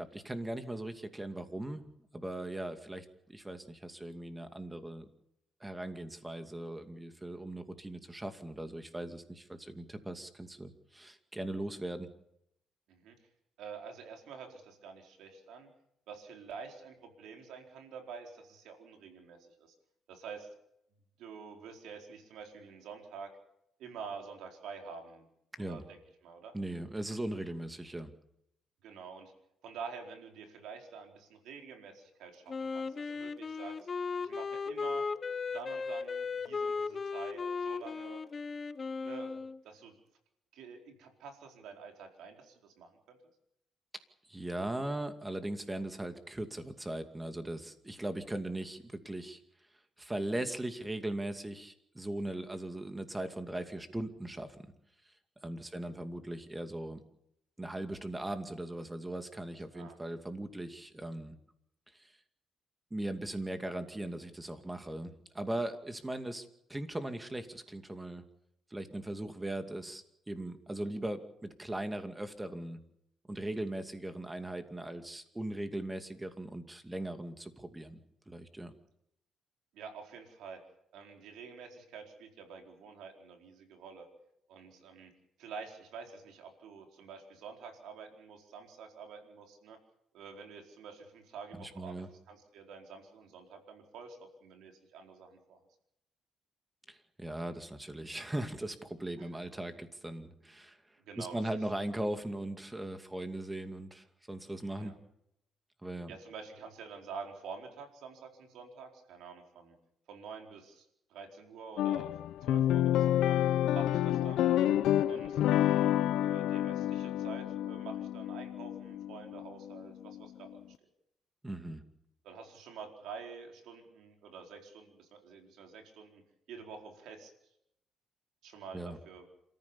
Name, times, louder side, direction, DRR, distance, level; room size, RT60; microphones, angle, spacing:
voice 1, 0.0-1.8 2.1-5.1 5.6-12.1 25.6-25.8 26.5-28.1 44.3-49.4 50.0-54.7 55.4-57.0 57.6-61.3 61.9-62.1 62.9-68.2 68.7-72.8 73.3-78.0 78.3-78.7 91.5-92.1 96.9-100.8 101.2-104.9 105.8-106.1 121.4-121.8 128.7-129.0, right 1 dB, 15° right, 8 dB, 2.4 m, -39 dB
voice 2, 13.6-15.7 16.1-19.7 20.1-20.5 21.2-23.3 23.8-25.3 25.6-26.5 28.8-29.3 29.6-33.7 34.2-35.0 35.5-38.3 39.0-40.0 40.5-43.2 55.7-55.8 59.7-60.0 79.7-80.6 80.9-84.1 84.5-85.1 85.4-89.8 90.1-95.6 99.2-99.3 101.1-101.4 104.8-104.9 106.1-109.7 110.1-112.1 112.4-113.4 113.7-114.5 115.1-120.7 122.2-126.2 126.5-127.3 128.4-129.3, right 5 dB, 85° right, 3 dB, 4.4 m, -48 dB
Wind instrument woodwind instrument, 32.5-39.6, left 4 dB, 40° left, 0.8 m, -36 dB
sound 1, 111.8-120.2, left 12 dB, 85° left, 0.8 m, -29 dB
27.5 x 14.5 x 7.1 m, 0.78 s
cardioid pair, 90°, 0 cm